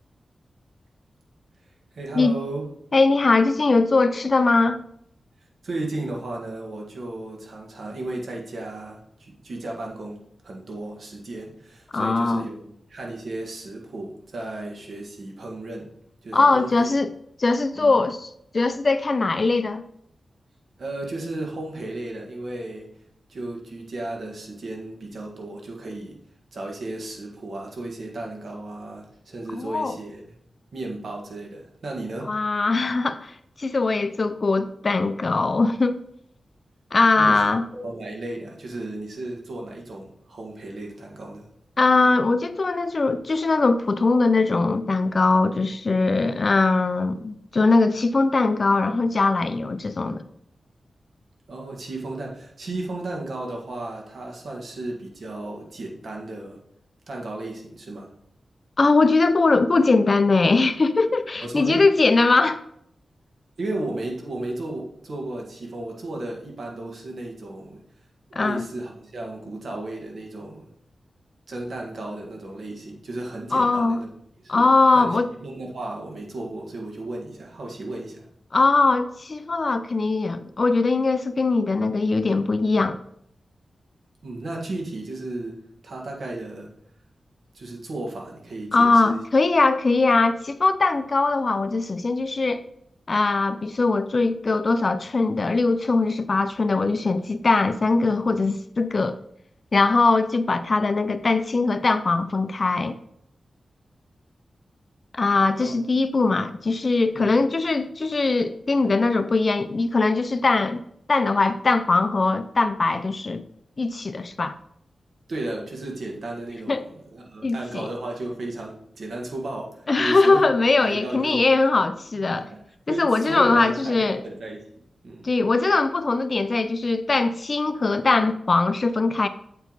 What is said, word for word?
嘿你，，Hello。哎，你好，最近有做吃的吗？最近的话呢，我就常常因为在家居居家办公很多时间，所以就是有哦看一些食谱，在学习烹饪，就是哦，主要烘焙。是主要是做，嗯，主要是在看哪一类的？呃，就是烘焙类的，因为就居家的时间比较多，就可以找一些食谱啊，做一些蛋糕啊，甚至做一哦，些面包之类的。那你呢？哇，其实我也做过蛋糕 那你是啊做哪一类的？就是你是做哪一种烘焙类的蛋糕呢？啊，我就做那种就是那种普通的那种蛋糕，就是嗯，就那个戚风蛋糕，然后加奶油这种的。哦，戚风蛋，戚风蛋糕的话，它算是比较简单的蛋糕类型，是吗？啊，我觉得不不简单呢，怎么说呢？你觉得简单吗？因为我没我没做过做过戚风，我做的一般都是那种类啊，似好像古早味的那种蒸蛋糕的那种类型，就是很简单的那种哦形式。但哦，戚我风的话，我没做过，所以我就问一下，好奇问一下。哦，欺负了肯定有，我觉得应该是跟你的那个有点不一样。嗯，那具体就是它大概的，就是做法，你可以解释一啊，下。可以啊，可以啊。戚风蛋糕的话，我就首先就是啊、比如说我做一个多少寸的，六寸或者是八寸的，我就选鸡蛋三个或者是四个，然后就把它的那个蛋清和蛋黄分开。啊，这是第一步嘛，就是可能就是就是跟你的那种不一样，你可能就是蛋蛋的话，蛋黄和蛋白都是一起的，是吧？对的，就是简单的那种呃一起，蛋糕的话，就非常简单粗暴，就是所有没有也肯定材料就也很好吃的。但是我这种的话，所有的就材料混是在一起。嗯，对我这种不同的点在就是蛋清和蛋黄是分开，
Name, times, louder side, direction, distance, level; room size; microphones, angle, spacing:
voice 1, 1.9-2.7 5.6-15.9 16.2-16.9 17.7-17.9 20.8-22.9 23.3-26.2 26.5-30.2 30.7-32.3 37.2-41.5 51.5-56.6 57.1-58.1 61.4-61.8 63.6-67.8 68.3-70.7 71.5-74.1 74.4-74.7 74.9-78.3 84.2-86.7 87.5-89.2 105.6-105.7 107.1-107.4 115.3-121.4 122.3-122.6 122.9-124.6 125.0-125.3, right 2 dB, 65° right, 1.6 m, -34 dB
voice 2, 2.9-4.8 11.9-12.5 16.3-17.1 17.4-19.8 29.6-29.9 32.3-36.0 36.9-37.6 41.8-50.2 58.8-62.6 68.3-68.6 73.5-74.0 74.5-75.3 78.5-83.0 88.7-92.7 93.1-99.2 99.7-103.0 105.1-110.8 111.1-113.4 113.8-114.5 116.7-116.8 117.4-117.9 119.9-122.5 122.9-124.2 125.2-129.3, left 3 dB, 40° left, 0.4 m, -21 dB
7.9 x 4.6 x 3.9 m
wide cardioid pair, 100°, 0 cm